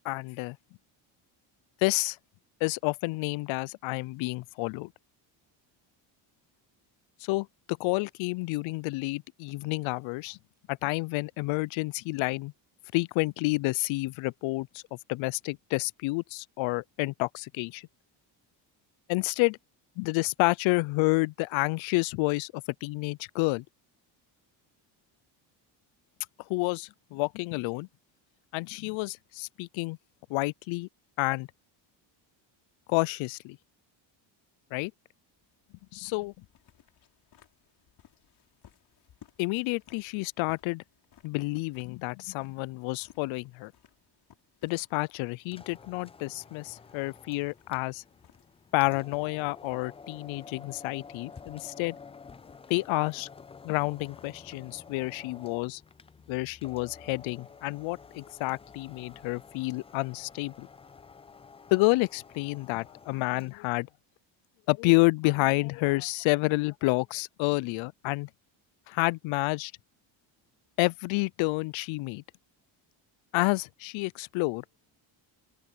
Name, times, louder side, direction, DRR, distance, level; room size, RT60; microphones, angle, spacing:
voice 1, 0.0-0.6 1.8-2.2 2.6-4.9 7.2-7.5 7.8-10.4 10.7-12.5 12.9-14.8 15.1-17.9 19.1-19.6 20.0-23.6 26.5-27.9 28.5-30.0 30.3-30.9 31.2-31.5 32.9-33.6 34.7-34.9 35.9-36.3 39.4-40.8 41.2-43.7 44.6-48.0 48.7-52.0 52.7-53.3 53.6-55.8 56.3-60.7 61.7-63.9 64.7-68.3 68.9-69.7 70.8-72.2 73.3-74.6, left 24 dB, 80° left, 0.5 m, -29 dB
sound 1, 35.3-53.0, left 11 dB, 55° left, 6.9 m, -63 dB
sound 2, 45.4-63.7, left 5 dB, 15° left, 0.3 m, -51 dB
open air
cardioid pair, 125°, 47 cm